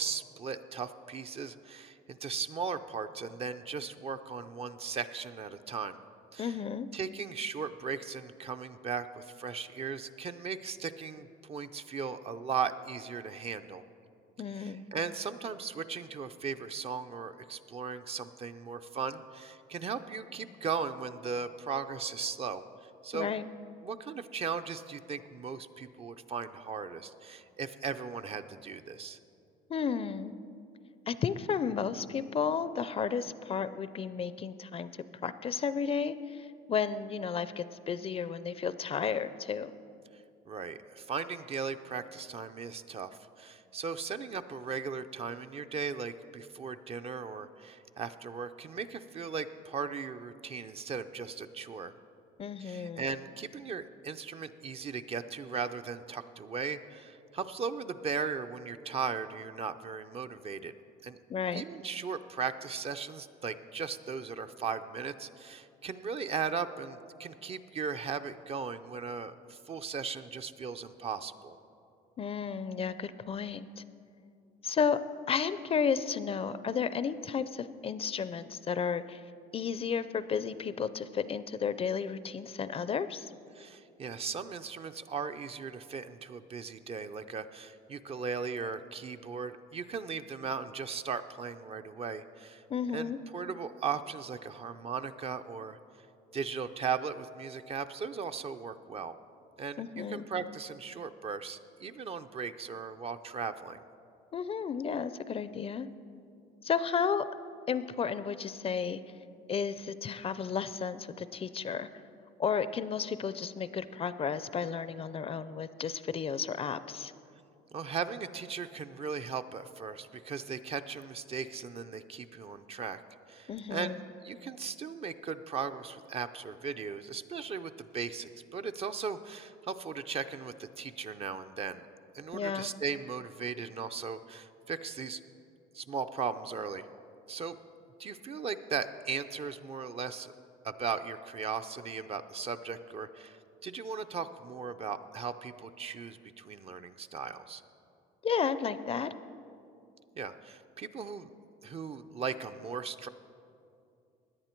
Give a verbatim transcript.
split tough pieces into smaller parts and then just work on one section at a time. Mm-hmm. Taking short breaks and coming back with fresh ears can make sticking points feel a lot easier to handle. Mm. And sometimes switching to a favorite song or exploring something more fun can help you keep going when the progress is slow. So, Right. what kind of challenges do you think most people would find hardest if everyone had to do this? Hmm. I think for most people, the hardest part would be making time to practice every day when, you know, life gets busy or when they feel tired too. Right. Finding daily practice time is tough. So, setting up a regular time in your day, like before dinner or after work, can make it feel like part of your routine instead of just a chore. Mm-hmm. And keeping your instrument easy to get to rather than tucked away helps lower the barrier when you're tired or you're not very motivated. And Right. even short practice sessions, like just those that are five minutes, can really add up and can keep your habit going when a full session just feels impossible. Mm, yeah, good point. So I am curious to know, are there any types of instruments that are easier for busy people to fit into their daily routines than others? Yeah, some instruments are easier to fit into a busy day, like a ukulele or a keyboard. You can leave them out and just start playing right away. And Mm-hmm. portable options like a harmonica or digital tablet with music apps, those also work well. And you can Mm-hmm. practice in short bursts, even on breaks or while traveling. Mm-hmm. Yeah, that's a good idea. So how important would you say is it to have lessons with a teacher? Or can most people just make good progress by learning on their own with just videos or apps? Well, having a teacher can really help at first because they catch your mistakes and then they keep you on track. And Mm-hmm. you can still make good progress with apps or videos, especially with the basics, but it's also helpful to check in with the teacher now and then in order to Yeah. stay motivated and also fix these small problems early. So, do you feel like that answers more or less about your curiosity about the subject, or did you want to talk more about how people choose between learning styles? Yeah, I'd like that. Yeah, people who who like a more stru-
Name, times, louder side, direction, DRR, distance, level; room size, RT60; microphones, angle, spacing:
voice 1, 0.0-6.0 6.3-6.6 6.9-13.8 14.5-23.3 23.8-29.2 40.1-51.9 52.6-60.7 61.0-61.2 61.5-71.6 83.5-92.6 92.9-95.8 96.3-99.1 99.6-103.8 117.7-123.0 123.3-123.9 124.2-131.8 132.1-135.2 135.7-136.9 137.3-137.6 138.0-140.3 140.6-147.6 150.2-151.3 151.6-153.1, right 6 dB, 35° right, 10 dB, 0.5 m, -37 dB
voice 2, 6.4-6.9 14.4-14.8 23.1-23.4 29.7-30.3 31.1-34.9 35.2-39.7 52.4-53.0 61.3-61.7 72.2-73.8 74.6-75.0 75.3-79.2 79.5-83.3 92.7-93.2 99.8-100.3 104.3-105.9 106.6-107.3 107.7-109.0 109.5-111.9 112.4-117.1 123.5-124.0 132.3-132.7 148.2-149.1, left 6 dB, 35° left, 14 dB, 0.4 m, -33 dB
17.5 x 10.0 x 4.5 m, 2.6 s
cardioid pair, 110°, 17 cm